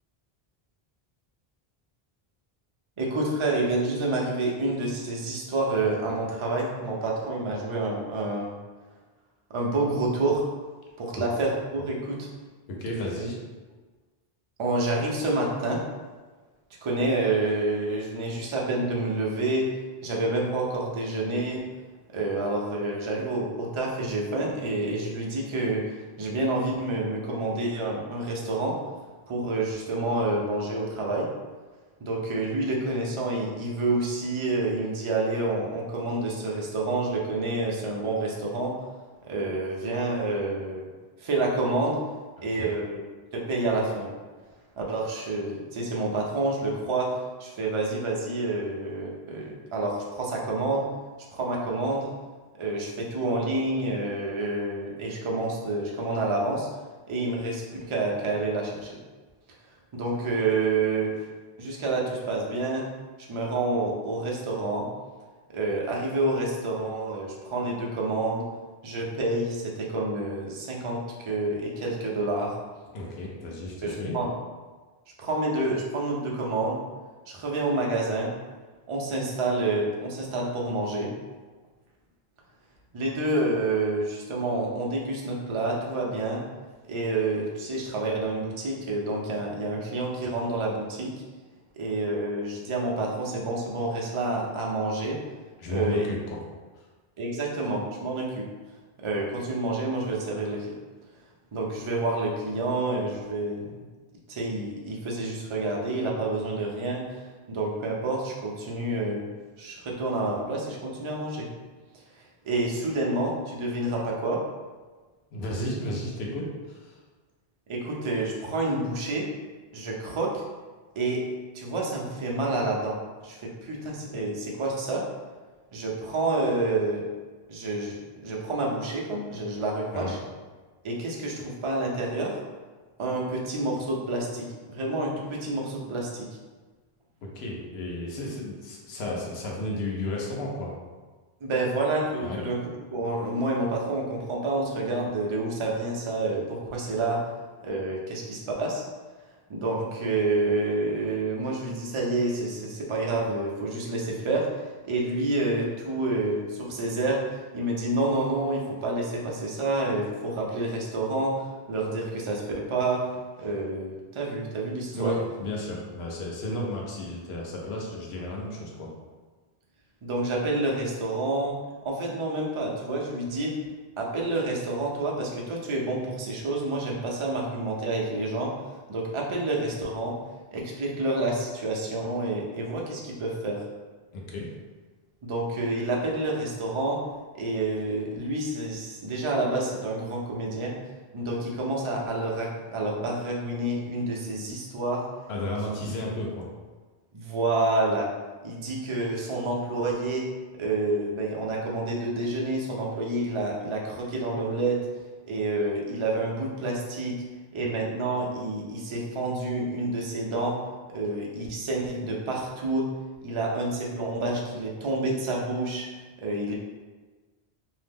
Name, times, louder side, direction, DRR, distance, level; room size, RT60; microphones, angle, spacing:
voice 1, 3.0-8.5 9.5-10.5 11.0-12.3 14.6-15.8 16.8-19.7 20.0-21.7 22.1-28.8 29.3-31.3 32.0-38.7 39.2-40.9 41.2-42.0 42.4-43.0 43.3-44.1 44.8-50.9 51.3-52.1 52.6-56.7 57.1-59.0 59.9-61.2 61.6-62.9 63.3-64.9 65.5-68.4 68.8-72.5 73.8-74.3 75.2-76.8 77.3-78.3 78.9-81.1 82.9-86.4 86.9-91.1 91.7-95.2 95.7-96.0 97.2-98.4 99.0-100.8 101.5-103.7 104.3-109.3 109.6-111.5 111.9-112.0 112.5-114.4 117.7-119.3 119.7-120.4 121.0-121.2 121.5-123.0 123.2-125.0 125.7-127.0 127.5-130.2 130.8-132.4 133.0-136.3 141.4-142.6 142.9-147.2 147.6-148.8 149.5-165.1 170.0-171.5 171.8-173.5 174.0-178.5 178.9-180.2 180.5-183.6 185.2-187.0 187.3-190.8 191.1-195.0 197.1-198.1 198.4-200.3 200.6-204.8 205.3-207.2 207.5-210.6 210.9-212.9 213.2-216.5, right 2 dB, 45° right, -2 dB, 0.4 m, -28 dB
voice 2, 12.7-13.4 42.5-42.7 72.9-74.2 95.6-96.4 115.3-117.0 129.9-130.2 137.2-140.7 142.2-142.4 164.9-168.9 184.1-184.5 195.3-196.5, left 1 dB, 85° left, -2 dB, 0.9 m, -33 dB
2.7 x 2.0 x 3.4 m, 1.3 s
omnidirectional pair, 1.0 m